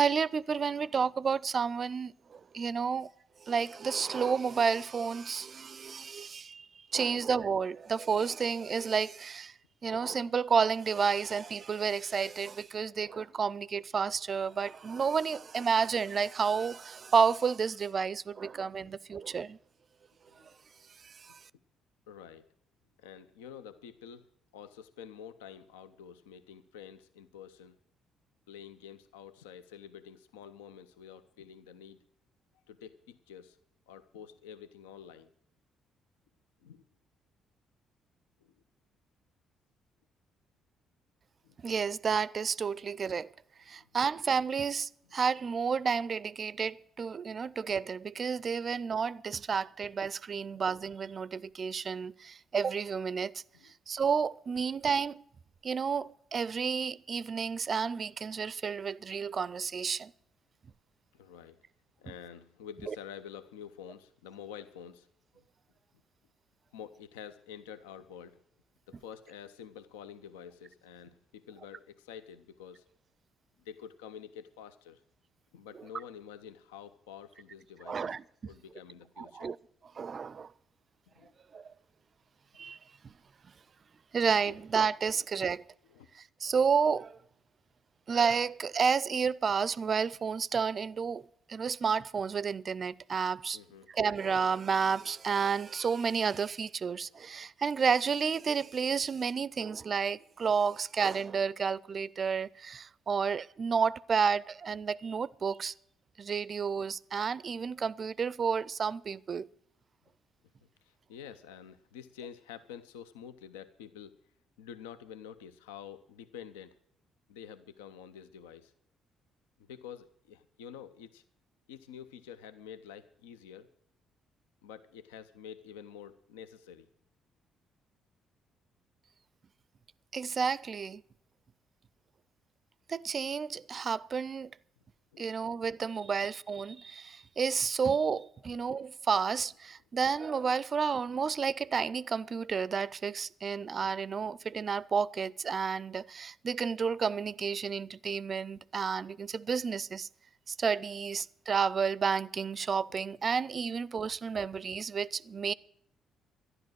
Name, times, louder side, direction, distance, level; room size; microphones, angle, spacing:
voice 1, 0.0-3.1 3.4-6.7 6.9-9.5 9.8-19.6 21.0-21.4 41.6-43.3 43.7-53.4 53.9-55.2 55.6-60.1 62.9-63.0 77.9-78.2 79.2-79.6 80.0-80.5 81.5-81.7 82.6-82.8 84.1-85.6 86.1-87.2 88.1-93.6 93.9-105.7 106.2-109.5 130.1-131.0 132.9-134.5 135.2-150.1 150.5-155.5, right 6 dB, 45° right, 0.4 m, -31 dB
voice 2, 22.1-22.5 23.0-24.3 24.5-27.8 28.5-32.0 32.7-33.6 33.9-35.3 36.6-36.8 38.4-38.5 41.4-41.6 43.7-43.8 48.7-48.8 50.4-50.6 53.5-53.7 61.1-61.6 62.0-65.1 65.3-65.4 66.7-68.4 68.9-72.9 73.6-75.0 75.5-78.2 78.5-79.5 81.1-81.3 84.4-84.6 85.9-86.1 93.5-93.9 110.8-114.2 114.6-116.8 117.3-118.7 119.7-121.2 121.7-123.7 124.6-126.9 135.1-135.6 136.0-136.2 138.1-138.2 144.2-144.4, left 8 dB, 80° left, 0.5 m, -48 dB
12.5 x 11.0 x 6.1 m
hypercardioid pair, 45°, 0 cm